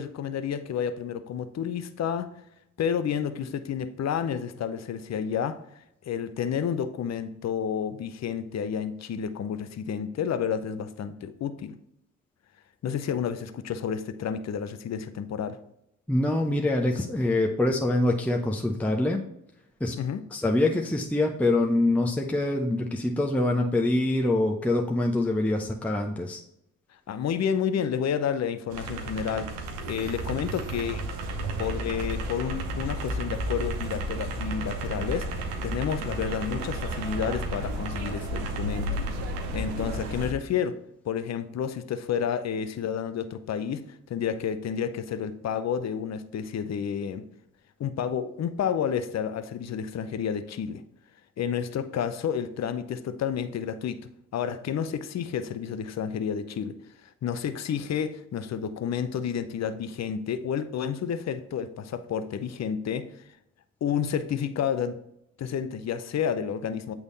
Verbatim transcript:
recomendaría que vaya primero como turista, pero viendo que usted tiene planes de establecerse allá, el tener un documento vigente allá en Chile como residente, la verdad es bastante útil. No sé si alguna vez escuchó sobre este trámite de la residencia temporal. No, mire, Alex, eh, por eso vengo aquí a consultarle. Es- Ujú. sabía que existía, pero no sé qué requisitos me van a pedir o qué documentos debería sacar antes. Ah, muy bien, muy bien. Le voy a dar la información general. Eh, le comento que por, eh, por un- una cuestión de acuerdos bilatera- bilaterales tenemos, la verdad, muchas facilidades para conseguir ese documento. Entonces, ¿a qué me refiero? Por ejemplo, si usted fuera eh, ciudadano de otro país, tendría que, tendría que hacer el pago de una especie de, un pago, un pago al, este, al, al Servicio de Extranjería de Chile. En nuestro caso, el trámite es totalmente gratuito. Ahora, ¿qué nos exige el Servicio de Extranjería de Chile? Nos exige nuestro documento de identidad vigente o, el- o en su defecto el pasaporte vigente, un certificado de antecedentes, ya sea del organismo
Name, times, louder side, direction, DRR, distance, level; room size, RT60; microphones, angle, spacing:
voice 1, 0.0-2.3 2.8-5.6 6.0-11.7 12.8-15.6 20.0-20.2 27.1-29.5 29.9-31.0 31.6-38.9 39.3-40.8 41.0-43.8 44.1-47.2 47.8-50.8 51.4-54.0 54.3-56.8 57.2-63.1 63.8-65.0 65.4-66.9, left 8 dB, 40° left, 11 dB, 0.7 m, -30 dB
voice 2, 16.1-19.2 19.8-20.0 20.3-26.4, left 2 dB, 5° left, 1 dB, 0.8 m, -25 dB
sound 1, 28.7-40.3, right 1 dB, 75° right, 0.9 m, -32 dB
8.0 x 3.6 x 4.0 m, 0.78 s
hypercardioid pair, 45°, 40 cm